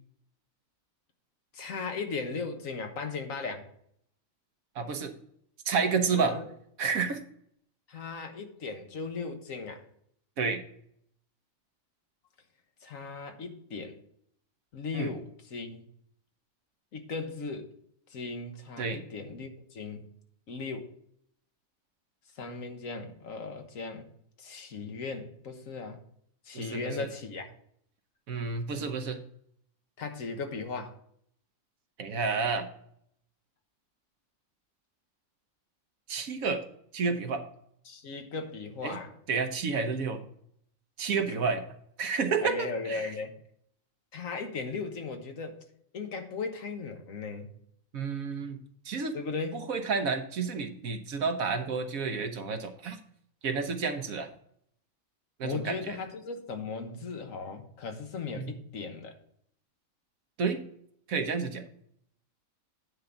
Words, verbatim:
差一点六斤啊，半斤八两。啊，不是，猜一个字吧。差一点就六斤啊，对，差一点嗯，六斤，一个字，斤差一对，点六斤，六上面这样，呃，这样祈愿不是啊，不是不祈愿的是，祈呀、嗯，不是不是，它几个笔画？等一下啊，七个七个笔画，七个笔画诶，啊。等一下七还是六？七个笔画呀。OK OK OK，差一点六斤，我觉得应该不会太难呢，嗯，其实对不不对？会太难。其实你你知道答案过后，就会有一种那种啊，原来是这样子啊，那种我觉得它感觉。就是什么字哦，可是是没有一嗯，点的。对，可以这样子讲。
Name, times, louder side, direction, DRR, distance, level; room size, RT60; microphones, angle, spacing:
voice 1, 1.5-3.6 6.1-6.5 7.9-9.8 12.8-14.0 14.7-15.8 16.9-17.7 18.1-20.1 20.5-20.9 22.4-24.0 24.4-26.0 26.4-27.5 30.0-30.9 37.9-39.1 41.3-41.4 42.4-43.3 44.1-45.6 45.9-47.5 49.1-49.7 55.4-59.1, left 4 dB, 75° left, 5 dB, 1.5 m, -37 dB
voice 2, 4.7-5.1 5.7-6.4 6.8-7.2 10.4-10.6 14.9-15.1 18.8-19.0 26.5-27.1 28.3-29.2 32.0-32.7 36.1-36.6 36.9-37.4 38.8-39.0 39.3-40.2 41.0-41.6 42.0-43.1 47.9-48.6 48.8-49.1 49.5-53.0 53.4-54.3 55.4-56.0 58.3-58.5 60.4-60.6 61.1-61.6, right 5 dB, 80° right, 7 dB, 1.4 m, -30 dB
9.7 x 3.9 x 7.0 m, 0.68 s
omnidirectional pair, 1.4 m